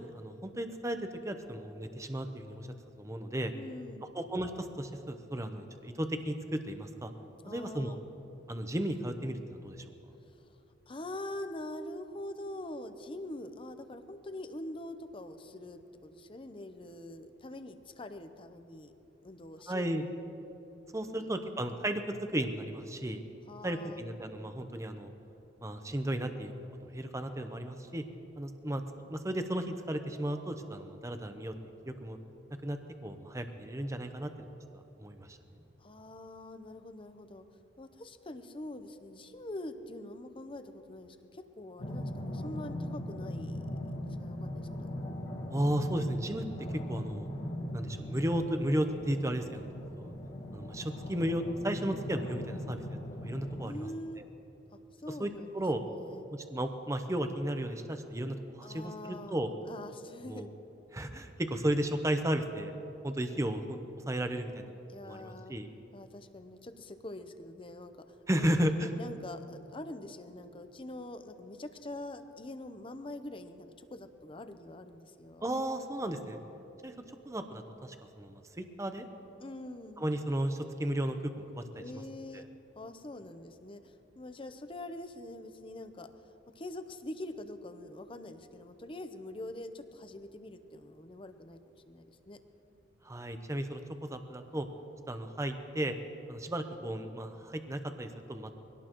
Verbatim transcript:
あの、ほんとに疲れてる時はちょっともう寝てしまうっていう風におっしゃってたと思うのうで、ま、ん。方法の一つとして、そそれはあの、ちょっと意図的に作ると言いますか、例えばその、ああ。あの、ジムに通ってみるっていうのはどうでしょうか？ああ、なるほど。ジム、ああ、だからほんとに運動とかをするってことですよね。寝るために、疲れるために運動をしはい。そうすると結構あの、体力作りになりますし、体力づくりになって、あの、ま、ほんとにあの、まあ、しんどいなっていうことも減るかなっていうのもありますし、あの、ま、つま、それでその日疲れてしまうと、ちょっとあの、だらだら見ようっていう気力もなくなって、こう、ま、早く寝れるんじゃないかなっていうのをちょっと思いましたね。ああ、なるほどなるほど。ま、確かにそうですね。ジムっていうのはあんま考えたことないんですけど、結構あれなんすかね、そんなに高くないですかね、わかんないすけど。ああ、そうですね。ジムって結構あの、なんでしょう、無料と無料って言うとあれですけど、あの、ま、初月無料最初の月は無料みたいなサービスが、ま、いろんなとこありますので、うーん。あ、ま、そういったとこそうなんですろを、もうね。ちょっと、まま、費用が気になるようでしたら、ちょっといろんなとこはしごするああ、ああ、と、すもう、結構それで初回サービスで、ほんとに費用をほん抑えられるみたいないや、のもありますしああ、確かにね、ちょっとせこいですけどね、なんか、なんか、ああるんですよね、なんかうちの、なんかめちゃくちゃ家の真ん前ぐらいになんかチョコザップがあるにはあるんですよ。ああ、そうなんですね。ちなみにそのチョコザップだと確かその、ま、ツイッターで、うーん。たまにその、初月無料のクーポン配ってたりしますのへえ、で。ああ、そうなんですね。ま、じゃあ、それはあれですね、別になんか、ま、継続すできるかどうかは、む分かんないですけども、とりあえず無料でちょっと始めてみるっていうのもね、悪くないかもしんないですね。はい。ちなみにそのチョコザップだと、ちょっとあの、入って、あの、しばらくこう、ま、入ってなかったりすると、ま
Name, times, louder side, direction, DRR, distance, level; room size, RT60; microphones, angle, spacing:
voice 1, 0.0-2.7 3.0-3.5 4.1-7.1 7.5-8.0 8.5-9.8 19.7-20.0 20.9-23.2 23.6-25.1 25.6-26.5 26.9-28.0 28.4-28.8 29.1-31.5 31.8-32.2 32.6-34.5 35.0-35.4 45.5-46.5 46.9-47.3 47.7-50.1 50.5-53.9 55.2-55.8 56.3-59.5 60.3-60.5 60.9-62.7 63.0-63.8 64.1-64.7 65.0-65.7 68.3-68.9 75.4-76.4 76.8-76.9 77.3-79.1 80.0-82.0 82.3-82.4 93.0-94.7 95.1-96.0 96.3-98.5, right 1 dB, 15° right, 7 dB, 0.7 m, -34 dB
voice 2, 3.5-4.1 7.4-8.0 10.4-10.5 10.9-18.9 19.2-20.0 21.2-21.3 23.5-24.0 35.8-37.5 37.8-43.6 43.9-44.9 53.6-54.2 54.7-56.2 58.6-59.4 59.7-60.5 64.9-65.6 65.9-68.5 68.8-75.5 79.4-80.0 81.8-82.5 82.8-86.1 86.6-91.6 91.8-92.4, left 1 dB, 30° left, 9 dB, 0.8 m, -44 dB
sound 1, 41.8-53.6, left 1 dB, 60° left, 1.7 m, -39 dB
23.5 x 17.5 x 3.0 m, 3.0 s
head